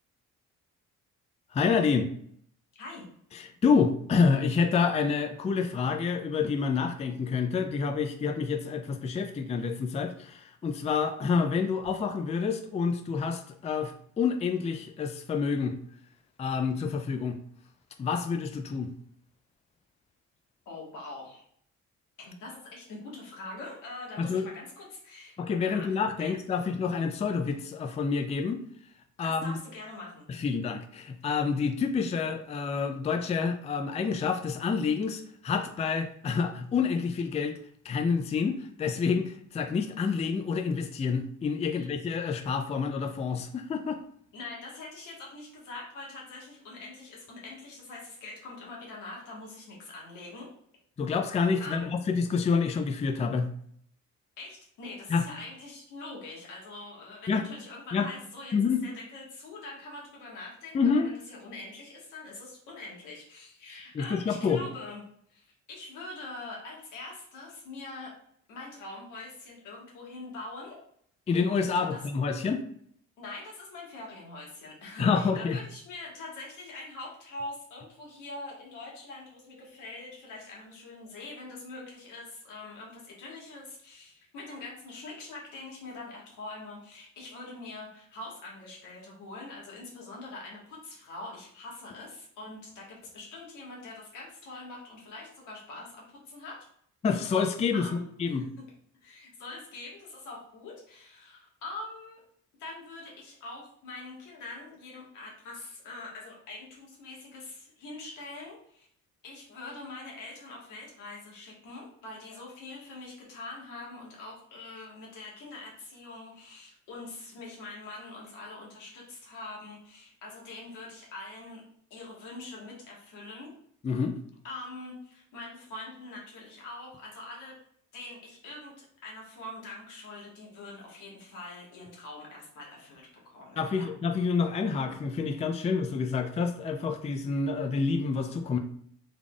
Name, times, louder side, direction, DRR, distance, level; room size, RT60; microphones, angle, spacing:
voice 1, 1.5-2.1 3.3-15.8 16.4-17.4 18.0-18.9 24.2-24.5 25.4-28.6 29.2-29.6 30.3-37.6 37.8-44.0 51.0-53.5 55.1-55.2 57.3-57.4 57.9-58.1 58.5-58.8 60.7-61.1 63.9-64.6 71.3-72.6 75.0-75.6 97.0-97.9 98.2-98.5 123.8-124.2 133.6-138.6, left 5 dB, 20° left, 6 dB, 0.4 m, -28 dB
voice 2, 2.7-3.0 20.6-21.4 22.2-26.6 29.2-30.3 41.7-41.9 44.3-50.5 51.6-51.9 54.4-58.5 58.8-60.8 61.0-65.0 65.3-68.1 68.5-70.8 71.6-72.0 73.2-96.6 97.7-98.1 99.0-102.2 102.6-108.9 109.2-121.6 121.9-123.5 124.4-127.6 127.9-133.9, left 2 dB, 90° left, -3 dB, 1.4 m, -44 dB
3.8 x 3.5 x 2.4 m, 0.65 s
cardioid pair, 90°, 30 cm